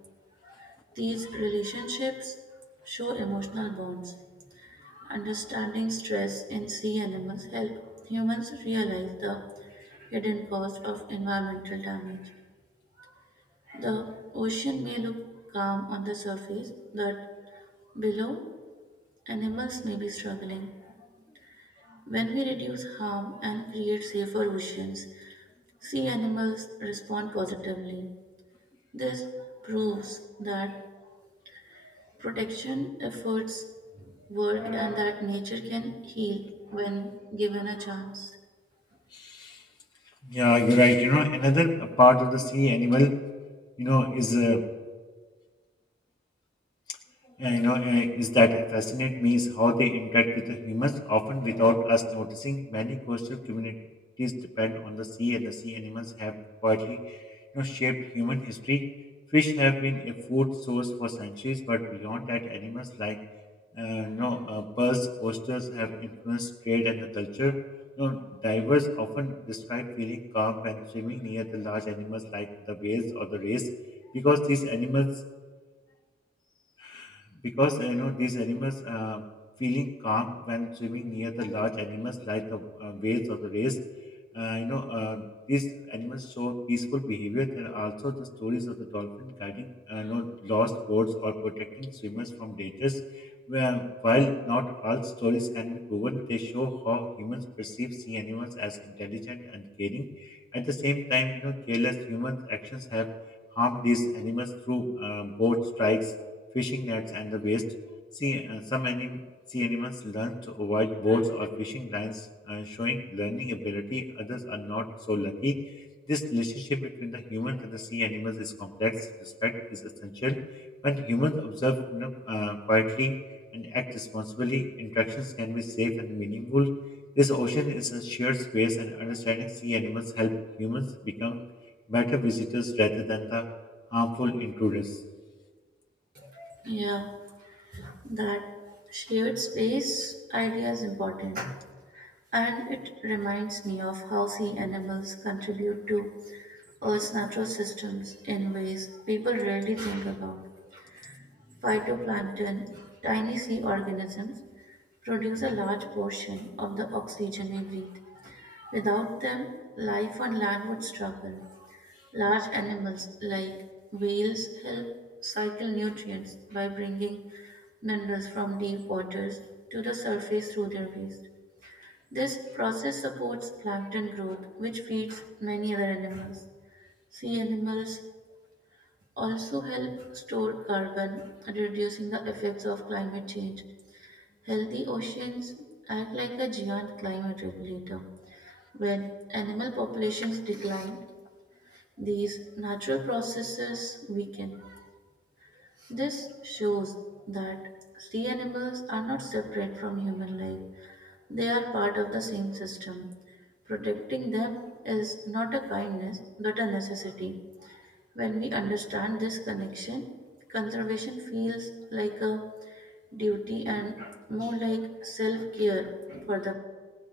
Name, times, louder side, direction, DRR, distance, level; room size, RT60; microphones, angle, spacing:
voice 1, 0.4-2.3 2.9-4.2 4.6-9.4 9.7-12.3 13.0-13.1 13.7-15.2 15.5-17.2 17.5-17.6 17.9-18.4 19.3-21.2 21.8-25.4 25.8-28.1 28.9-30.8 31.5-33.6 34.0-36.4 36.7-38.3 136.2-137.1 137.7-138.4 138.9-141.5 141.9-151.2 151.6-154.4 154.7-154.8 155.0-163.6 163.9-164.9 165.2-169.4 169.7-171.2 171.6-176.4 177.1-178.0 179.2-183.6 184.0-188.0 188.3-191.0 191.7-194.8 195.8-196.9 197.3-197.6 197.9-203.1 203.7-207.8 208.1-210.1 210.5-216.5, equal, 45° right, -2 dB, 2.0 m, -32 dB
voice 2, 39.1-39.6 40.2-43.2 43.8-44.6 47.4-53.7 54.2-57.2 57.5-58.8 59.3-63.2 63.7-67.6 68.0-73.7 74.1-75.1 76.8-77.2 77.4-79.2 79.6-83.8 84.3-103.1 103.6-106.1 106.5-107.7 108.1-109.2 109.5-115.6 116.1-120.4 120.8-123.1 123.5-126.7 127.2-131.4 131.9-133.5 133.9-135.0, left 2 dB, 25° left, -1 dB, 0.9 m, -28 dB
20.0 x 17.5 x 2.6 m, 1.5 s
head